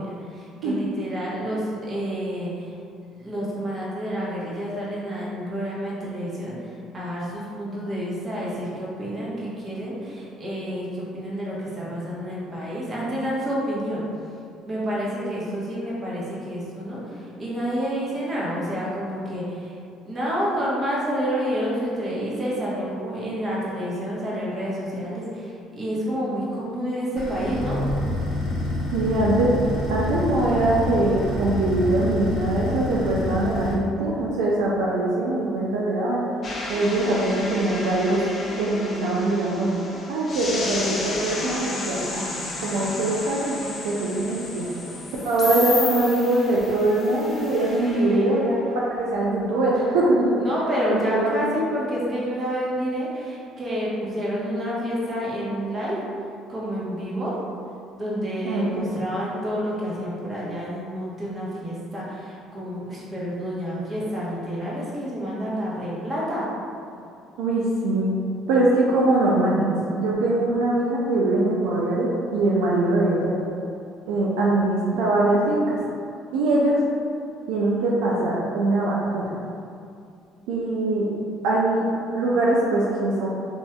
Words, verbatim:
que literal los, eh, los comandantes de la guerrilla salen a un programa de televisión a dar sus puntos de vista, a decir qué opinan, qué quieren, eh, qué opinan de lo que está pasando en el país. Antes dan su opinión, me parece que esto sí, me parece que esto no, y nadie dice nada, o sea, como que no, normal, salieron y dieron su entrevista y salió en la televisión, salió en redes sociales, y es como muy común en este país, ¿no? Sí, antes, antes no era que convivían ni nada de eso, secuestraban a la gente, se desaparecían, no les daban, ellos también los comentarios que estaban mirando, ah, que como que ahora ya son amigos de todo el mundo, que ya se inscribieron para que sean youtubers. No, pero ya casi, porque es que yo una vez miré que pusieron una fiesta en un live, como en vivo, donde mostraban todo lo que hacían por allá en el monte, una fiesta, como, pero doña fiesta, literal, es que se mandan la re plata. Uy, sí, pero es que como normal, yo tengo una amiga que vive en Ecuador y el marido de ella eh, administra varias fincas y ellos tienen que pasar una vacuna y hay lugares pues que son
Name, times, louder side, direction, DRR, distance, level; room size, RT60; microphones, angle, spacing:
voice 1, 0.0-2.7 3.2-6.5 6.9-14.0 14.6-19.8 20.0-28.0 47.8-48.3 50.4-56.0 56.5-57.3 57.9-66.5, equal, 35° right, -6 dB, 1.0 m, -29 dB
vibration machine idle, 27.2-33.7, left 1 dB, 65° left, 0.9 m, -28 dB
voice 2, 28.9-29.5 29.9-36.2 36.7-38.2 38.6-39.7 40.1-42.2 42.6-44.7 45.2-48.6 48.9-50.4 50.9-51.4 58.4-58.7 67.4-68.1 68.5-73.4 74.1-75.8 76.3-76.8 77.5-79.3 80.5-81.1 81.4-81.9 82.1-83.3, right 2 dB, 80° right, -5 dB, 0.4 m, -22 dB
sound 1, 36.4-49.4, left 2 dB, 40° left, 0.5 m, -32 dB
3.4 x 2.5 x 2.2 m, 2.5 s
hypercardioid pair, 65°, 0 cm